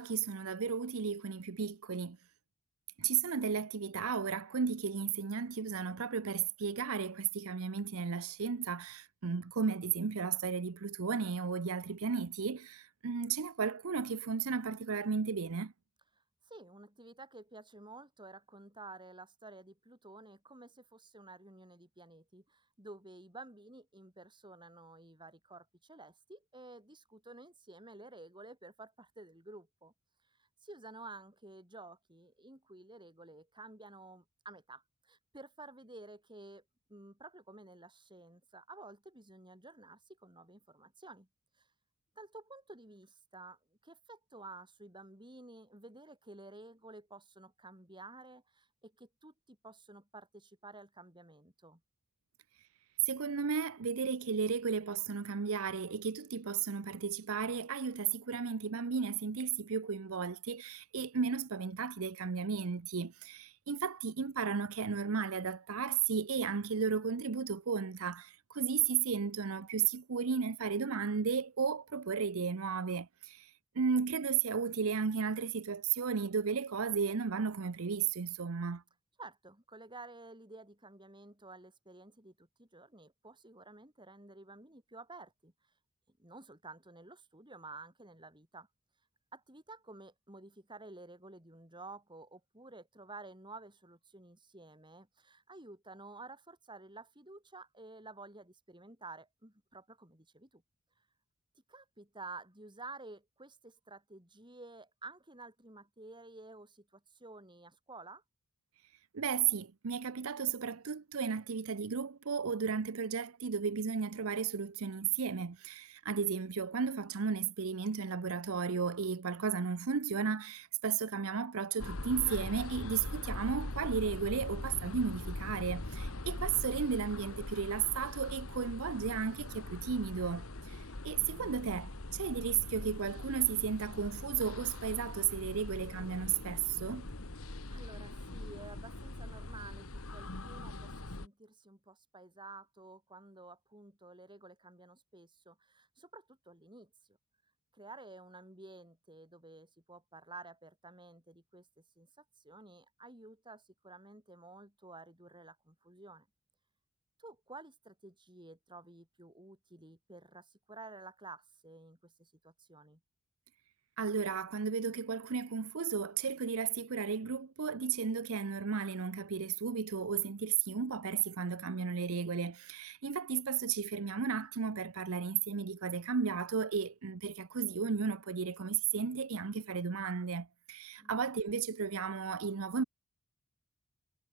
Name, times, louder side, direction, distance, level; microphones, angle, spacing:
voice 1, 0.0-2.2 3.0-15.7 53.0-78.8 109.1-137.1 164.0-182.8, right 6 dB, 75° right, 0.7 m, -34 dB
voice 2, 16.4-29.9 30.3-36.6 36.9-41.3 41.6-41.7 42.1-51.8 79.2-85.5 86.2-88.7 89.3-100.6 101.7-108.2 137.7-147.2 147.7-151.7 152.0-156.3 157.2-163.0 181.0-181.1, right 2 dB, 20° right, 4.7 m, -52 dB
sound 1, 121.8-141.3, left 2 dB, 75° left, 2.1 m, -42 dB
head